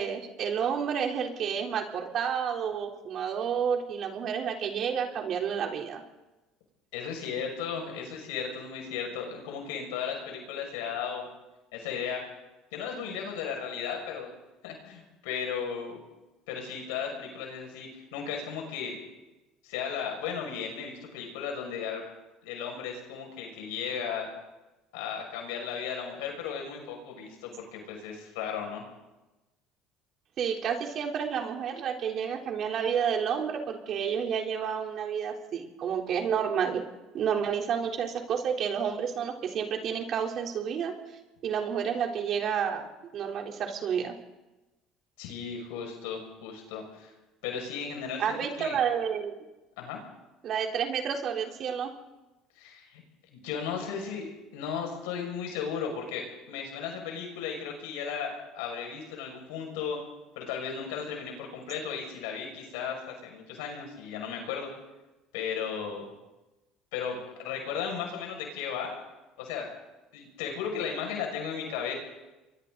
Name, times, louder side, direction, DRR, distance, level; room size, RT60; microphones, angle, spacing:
voice 1, 0.0-6.0 30.4-36.8 37.1-40.9 41.4-44.2 48.2-49.3 50.4-51.9, right 7 dB, 55° right, 2 dB, 3.7 m, -30 dB
voice 2, 6.9-11.3 11.7-12.2 12.7-14.3 14.6-16.0 16.5-19.0 19.6-22.0 22.4-24.3 24.9-28.8 45.2-47.1 47.4-48.8 49.8-50.0 52.6-60.0 60.4-64.7 65.3-66.1 66.9-68.9 69.4-69.7 70.1-71.9, left 7 dB, 85° left, 2 dB, 6.1 m, -35 dB
28.5 x 23.0 x 4.0 m, 1.1 s
supercardioid pair, 85°, 0 cm